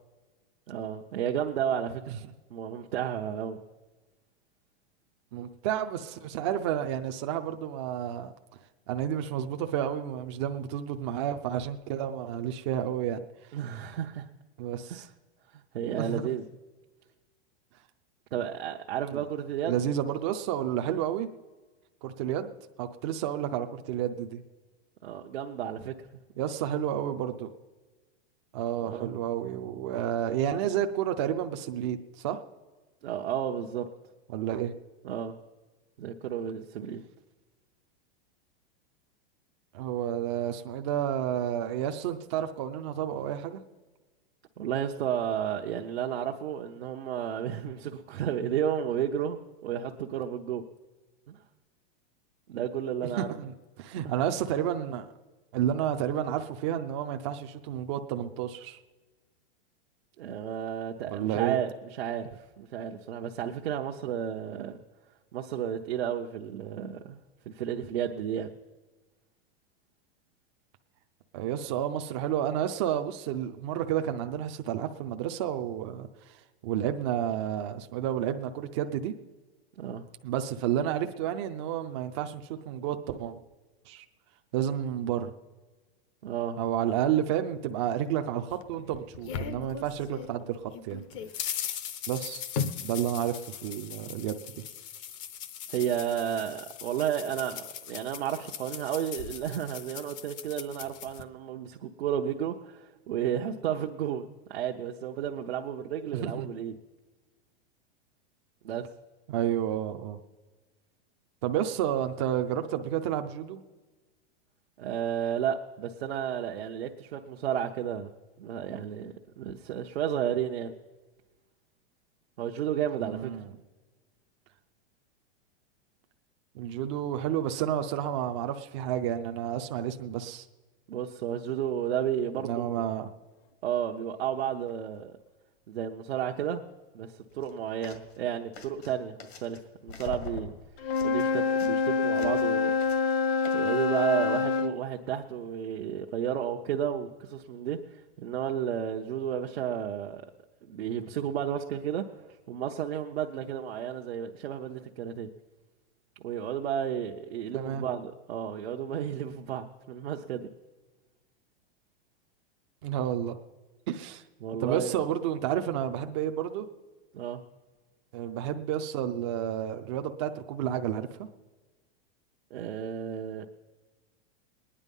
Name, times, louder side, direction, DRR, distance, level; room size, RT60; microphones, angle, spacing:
voice 1, 0.7-2.1 2.5-3.6 13.5-14.3 14.9-15.0 15.5-16.4 18.3-19.7 25.0-25.9 28.9-29.1 33.0-33.9 35.0-35.4 36.0-37.0 44.6-50.6 51.3-51.4 52.5-53.3 54.0-54.1 60.2-64.8 65.3-67.2 67.5-68.5 79.8-80.0 86.2-86.6 95.7-106.7 108.6-108.8 114.8-120.7 122.4-123.3 130.9-132.7 133.6-135.1 135.7-136.6 136.9-140.5 141.0-142.7 143.1-143.2 143.5-150.3 150.6-152.0 152.5-155.3 156.2-160.5 164.4-165.0 167.1-167.4 172.5-173.5, right 9 dB, 75° right, 1 dB, 0.9 m, -32 dB
voice 2, 5.3-8.3 8.9-13.2 14.6-15.1 16.0-16.3 19.1-19.2 19.7-21.3 22.0-22.5 22.8-24.4 26.4-27.5 28.5-32.4 34.3-34.7 39.7-43.6 53.2-53.5 53.8-55.1 55.5-58.8 61.1-61.6 71.3-79.1 80.2-83.4 83.9-84.0 84.5-85.3 86.6-91.0 92.1-92.5 92.8-94.4 106.1-106.5 109.3-110.2 111.4-113.6 123.0-123.5 126.5-130.5 132.4-133.1 157.5-157.8 162.8-163.4 163.9-164.2 164.6-166.7 168.1-171.3, right 10 dB, 30° right, 6 dB, 0.5 m, -31 dB
sound 1, 88.5-90.4 90.7-101.2, left 7 dB, 30° left, 0.6 m, -39 dB
sound 2, 137.3-137.5 137.8-138.2 138.5-139.6 139.9-142.5 142.8-143.1 143.4-143.5, left 5 dB, 85° left, 2.0 m, -43 dB
Wind instrument woodwind instrument, 140.8-144.8, left 5 dB, 65° left, 1.0 m, -26 dB
20.5 x 9.8 x 5.4 m, 1.3 s
supercardioid pair, 170°, 31 cm